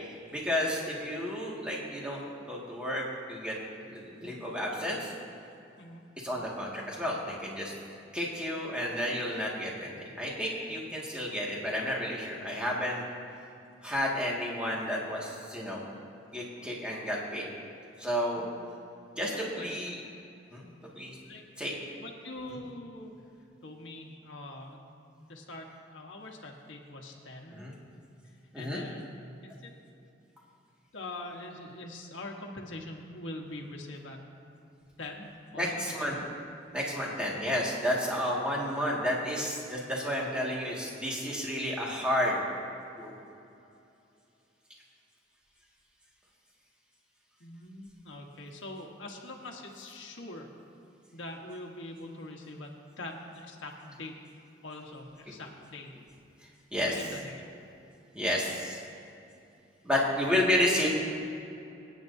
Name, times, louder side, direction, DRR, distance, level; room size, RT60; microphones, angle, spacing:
voice 1, 0.0-3.6 3.9-5.1 6.2-7.7 8.1-13.0 13.8-15.8 16.3-17.5 18.0-18.5 19.2-20.0 20.5-21.2 21.6-21.7 22.5-22.6 27.5-27.7 28.5-28.8 35.5-36.1 36.7-42.4 43.0-43.1 55.3-55.4 56.4-56.9 58.2-58.8 59.8-60.9, equal, 5° right, -4 dB, 1.9 m, -31 dB
voice 2, 19.2-19.8 21.2-21.4 22.0-23.1 23.6-27.7 28.5-29.0 29.4-29.7 30.9-34.2 35.0-36.2 47.4-50.7 51.1-54.2 54.6-56.0 56.8-57.4, left 2 dB, 80° left, 0 dB, 1.3 m, -43 dB
25.0 x 9.6 x 2.7 m, 2.7 s
head